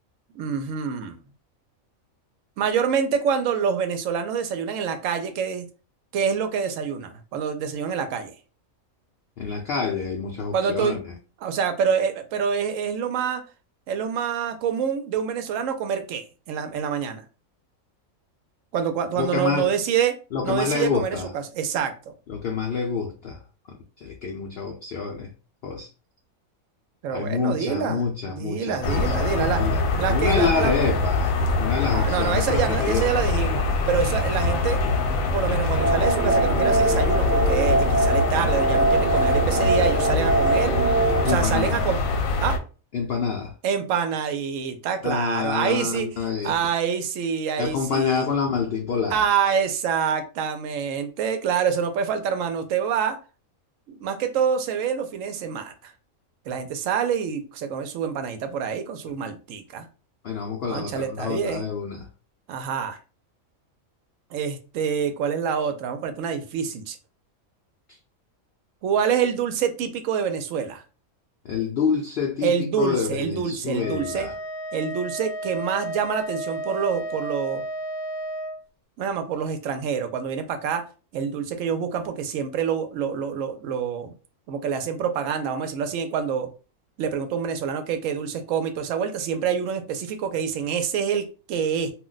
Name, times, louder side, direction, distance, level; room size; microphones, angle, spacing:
voice 1, 0.3-1.2 2.6-5.7 6.1-8.3 10.5-11.0 11.4-13.4 13.9-17.2 18.7-20.1 20.4-21.9 27.0-29.6 30.0-30.8 31.8-34.8 35.3-40.7 41.2-42.0 42.4-42.6 43.6-46.1 46.4-48.3 49.1-53.2 53.9-55.9 56.5-59.9 60.7-61.7 62.5-63.0 64.3-67.0 68.8-70.8 72.4-74.3 74.7-77.6 79.0-80.8 81.1-84.1 84.5-86.5 87.0-91.9, right 7 dB, 75° right, 0.9 m, -26 dB
voice 2, 9.4-11.0 19.2-19.7 20.3-21.3 22.3-23.4 24.0-25.3 25.6-25.9 27.1-29.8 30.1-33.2 41.2-41.9 42.9-43.5 45.0-46.6 47.6-49.2 60.2-62.1 71.4-74.3, left 5 dB, 65° left, 0.6 m, -27 dB
sound 1, 28.8-42.6, left 3 dB, 80° left, 1.0 m, -24 dB
sound 2, 35.8-41.3, right 2 dB, 55° right, 0.5 m, -22 dB
Wind instrument woodwind instrument, 73.8-78.6, right 1 dB, 20° left, 0.7 m, -32 dB
2.5 x 2.1 x 3.8 m
omnidirectional pair, 1.4 m